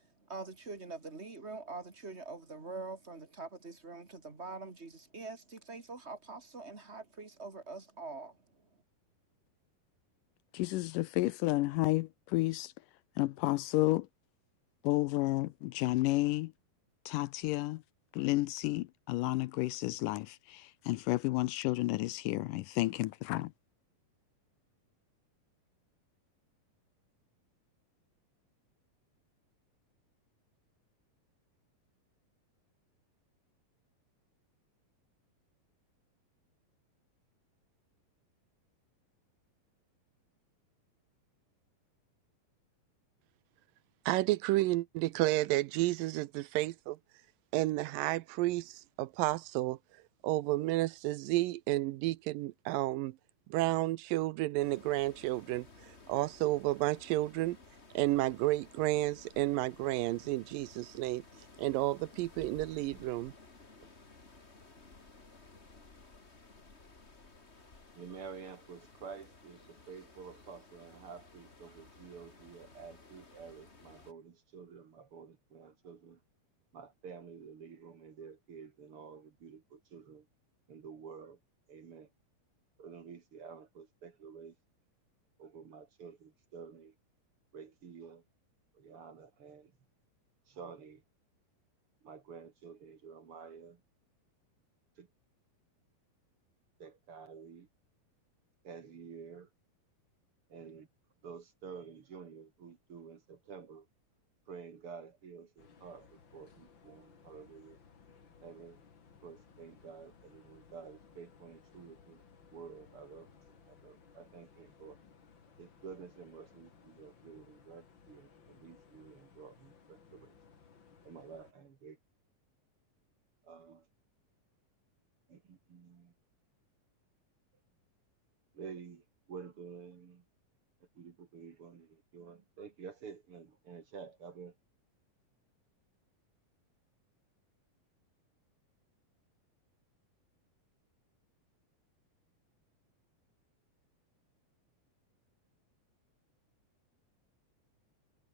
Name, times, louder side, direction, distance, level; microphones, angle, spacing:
voice 1, 0.3-8.4, right 3 dB, 20° right, 2.6 m, -44 dB
voice 2, 10.5-12.7 13.2-14.1 14.8-16.5 17.1-17.8 18.1-23.5, left 19 dB, 80° left, 2.1 m, -31 dB
voice 3, 44.1-47.0 47.5-49.8 50.2-53.2 53.5-55.7 56.1-57.6 57.9-61.2 61.6-63.3, right 17 dB, 80° right, 2.3 m, -31 dB
sound 1, 54.6-74.1, left 3 dB, 20° left, 2.4 m, -57 dB
voice 4, 67.6-76.2 76.7-80.3 80.7-81.4 81.7-82.1 82.8-84.6 85.4-87.0 87.5-88.2 88.7-89.7 90.5-91.0 92.0-93.8 95.0-95.1 96.8-97.7 98.6-99.5 100.5-100.9 101.2-103.9 104.5-107.8 108.4-108.8 109.2-112.2 112.5-115.0 115.6-120.4 121.0-122.0 123.4-123.9 125.3-126.1 128.5-130.2 130.9-134.5, right 6 dB, 45° right, 2.3 m, -50 dB
sound 2, 105.6-121.5, left 6 dB, 35° left, 2.8 m, -61 dB
omnidirectional pair, 4.0 m